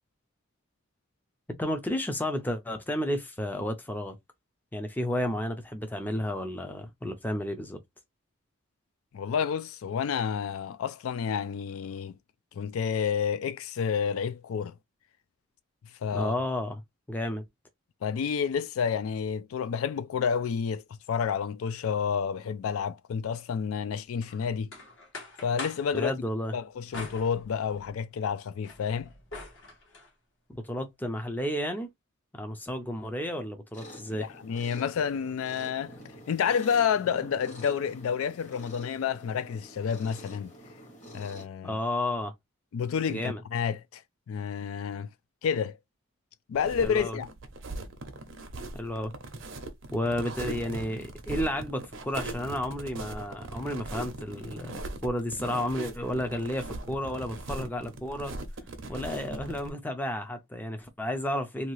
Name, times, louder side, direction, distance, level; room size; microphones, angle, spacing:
voice 1, 1.5-4.2 4.7-7.8 16.1-16.8 17.1-17.4 25.9-26.5 30.6-31.9 32.3-34.3 41.6-42.3 43.1-43.4 46.8-47.2 48.7-49.1 49.9-58.4 58.9-61.7, left 1 dB, 10° left, 0.4 m, -32 dB
voice 2, 9.1-12.2 12.5-14.7 16.0-16.3 18.0-20.8 21.1-24.7 25.4-26.1 26.5-29.1 34.1-35.9 36.3-40.5 41.1-41.8 42.7-44.0 44.3-45.1 45.4-45.8 46.5-47.3, left 7 dB, 80° left, 0.3 m, -29 dB
sound 1, 24.2-25.9 26.9-28.0 28.4-30.1, left 3 dB, 65° left, 1.2 m, -43 dB
sound 2, 33.7-41.5, equal, 35° left, 1.0 m, -48 dB
sound 3, 46.5-59.7, right 2 dB, 60° right, 0.6 m, -39 dB
2.7 x 2.3 x 3.0 m
head